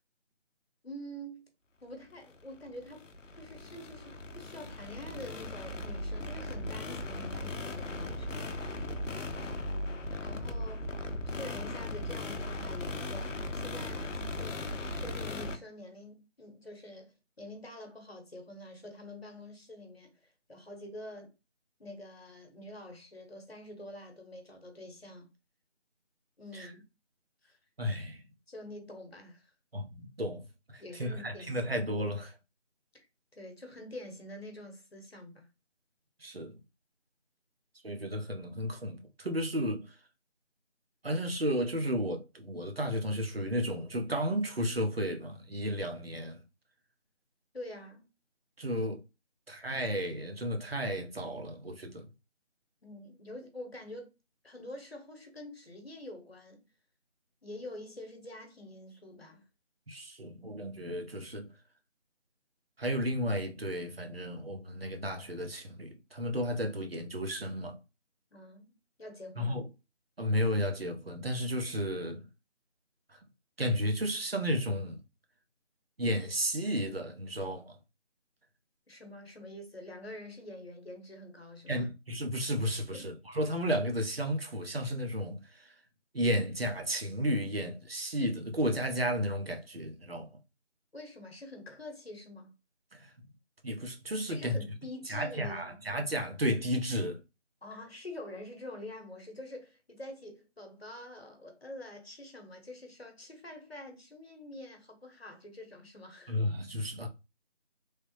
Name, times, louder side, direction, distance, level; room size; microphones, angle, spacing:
voice 1, 0.8-1.5 1.8-3.1 3.3-8.4 10.1-10.9 11.3-14.6 14.9-20.1 20.5-21.3 21.8-25.3 26.4-26.8 27.4-27.6 28.5-29.5 30.8-31.7 32.9-33.1 33.3-35.5 47.5-48.0 52.8-54.1 54.4-56.6 57.4-59.4 68.3-69.6 78.9-81.9 82.9-83.2 90.9-92.5 94.3-95.8 97.6-106.4, left 1 dB, 55° left, 1.0 m, -46 dB
sound 1, 2.3-15.6, left 2 dB, 85° left, 0.6 m, -38 dB
voice 2, 27.8-28.2 29.7-32.3 36.2-36.6 37.8-39.9 41.0-46.4 48.6-49.0 49.5-52.1 59.9-61.5 62.8-67.8 69.4-69.7 70.2-72.3 73.1-73.2 73.6-75.0 76.0-77.8 81.7-85.7 86.1-90.4 92.9-93.1 93.6-94.6 95.1-97.2 106.3-107.1, equal, 55° right, 0.6 m, -33 dB
3.2 x 2.0 x 2.8 m
figure-of-eight pair, 180°, 37 cm